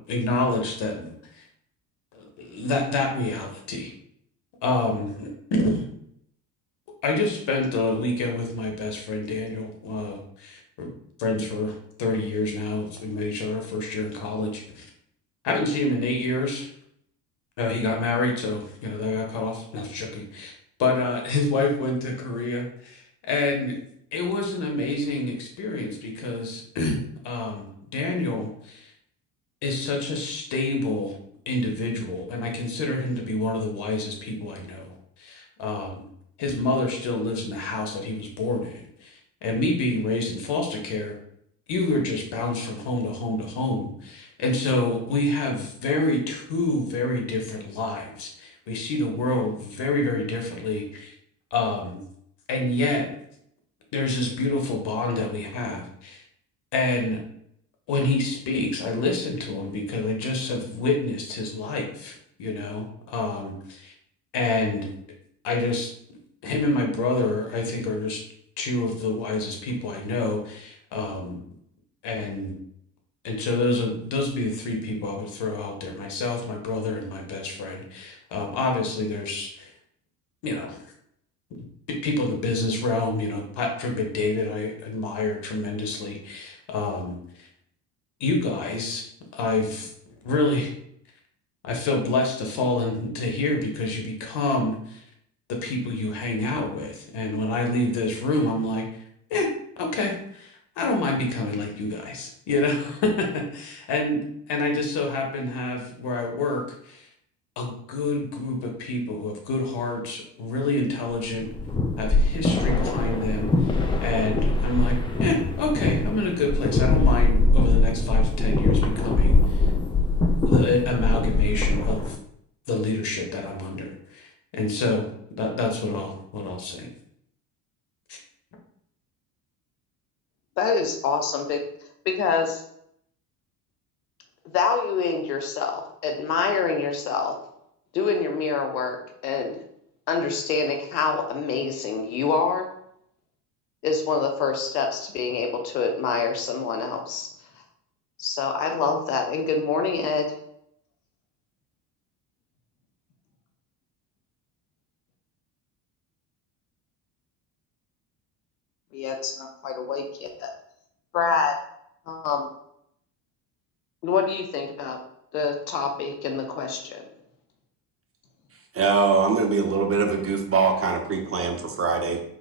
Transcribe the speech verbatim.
acknowledge that that that reality. Um, I just spent a weekend with my best friend Daniel. Uh, we're friends for thirty years now. We met each other our first year in college. Haven't seen him in eight years. Uh, he got married, so you know that got cut off. Not joking, but uh, his wife went to Korea, and it was an amazing experience because um, Daniel is such a stable individual, and I consider him to be one of the wisest people I know. Um, his mother still lives in the house that he was born in, and me being raised in foster care, you were just bounced from home to home to home. And so we have very two very different lives. We see the world very, very differently. Um, and yet there's this beautiful bond that we have. And when he speaks, I listen to him because I just have witnessed his life, you know? Um, and I just, him and my brother, I think are just two of the wisest people I know. Um, and And so those are those would be the three people I would throw out there: myself, my brother, and my best friend. Um, obviously, there's you know p- people in the business realm. You know, Patrick and David, I admire tremendously. Um, you guys, I've really I feel blessed to fall into here because you become the people you hang out with. And when I leave this room, I'm like, eh, okay. I don't mind becoming like you guys, you know? and and I just so happen to have where I work a good group of people who have good hearts, really intelligent, have history behind them, and I'm like, yeah, okay, I'm in a good place. I don't mind over the next five to ten years becoming the amalgamation of the leadership that I'm under. And so that that's what I'll what I'll say. That is awesome because valuing yourself, admiring yourself, doing your mirror work, and understanding how amazing you are is one of the first steps to being able to admire someone else. So I love that. And good morning, Ed. Ed's not quite awake yet. Brad, um, what do you think about the topic and the question? Oh, I'm going to be a little bit of a goofball, kind of pre-planned for Friday.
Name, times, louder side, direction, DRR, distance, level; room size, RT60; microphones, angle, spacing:
voice 1, 0.1-1.4 2.1-3.9 4.6-5.8 7.0-10.9 11.2-14.8 15.4-16.7 17.6-20.5 20.8-23.8 24.1-27.6 27.9-28.9 29.6-31.2 31.5-34.9 35.2-36.1 36.4-39.1 39.4-41.2 41.7-51.1 51.5-52.0 52.5-53.1 53.9-56.2 56.7-57.2 57.9-63.9 64.3-64.9 65.4-68.2 68.6-71.4 72.0-72.6 73.2-79.7 80.4-80.8 81.9-87.2 88.2-89.1 89.3-89.9 90.2-90.7 91.6-95.0 95.5-98.9 99.3-99.5 99.8-107.1 107.6-111.5 112.0-119.7 120.4-122.2 122.7-125.1 125.4-126.9 128.1-128.2, left 2 dB, 55° left, 2 dB, 1.3 m, -27 dB
Firework background, 111.4-122.2, left 2 dB, 10° left, 0.3 m, -21 dB
voice 2, 130.6-131.6 132.1-132.6 134.5-137.3 137.9-139.0 139.2-139.6 140.1-142.7 143.8-147.3 148.2-150.3 158.9-160.5 161.1-161.5 162.1-162.5 164.0-165.0 165.3-167.0, left 5 dB, 90° left, 4 dB, 0.7 m, -26 dB
voice 3, 168.7-172.2, right 4 dB, 30° right, 4 dB, 0.7 m, -22 dB
4.6 x 3.9 x 2.3 m, 0.70 s
hypercardioid pair, 65°, 50 cm